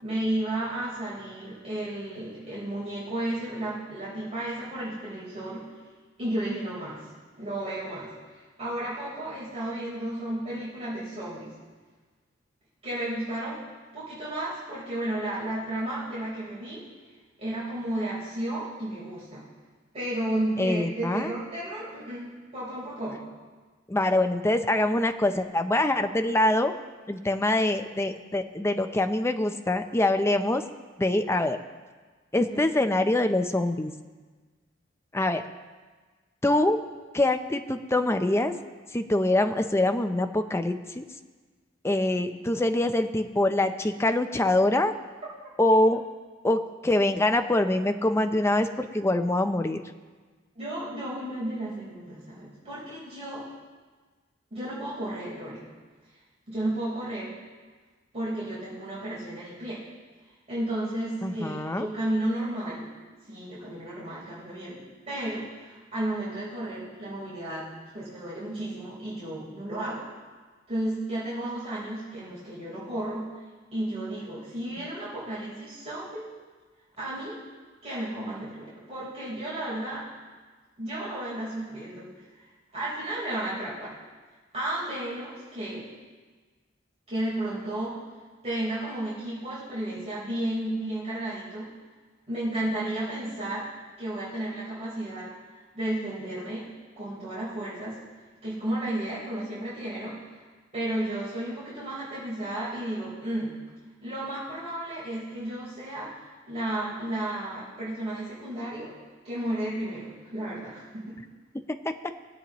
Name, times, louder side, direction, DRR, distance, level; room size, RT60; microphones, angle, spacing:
voice 1, 0.0-5.7 6.2-7.1 7.4-11.5 12.8-13.6 13.9-16.8 17.4-19.4 19.9-23.2 32.5-32.9 42.1-42.2 50.5-53.5 54.5-55.6 56.5-57.3 58.1-59.8 60.5-62.9 63.3-70.1 70.7-73.3 73.7-76.3 77.0-77.4 77.8-80.0 80.8-82.1 82.3-82.5 82.7-83.9 84.5-85.9 87.1-88.0 88.4-91.7 92.3-93.7 94.0-95.3 95.7-96.7 97.0-98.0 98.4-100.2 100.7-103.6 104.0-108.9 109.2-111.2, right 1 dB, 35° right, -10 dB, 4.1 m, -33 dB
voice 2, 20.6-21.3 23.9-26.7 27.1-30.6 31.0-31.6 32.3-33.9 35.1-35.4 36.4-36.8 37.1-38.5 38.9-41.0 41.8-44.9 45.6-46.0 46.4-49.8 61.2-61.9 111.8-111.9, left 1 dB, 15° left, 7 dB, 0.6 m, -24 dB
21.0 x 8.5 x 3.0 m, 1.4 s
head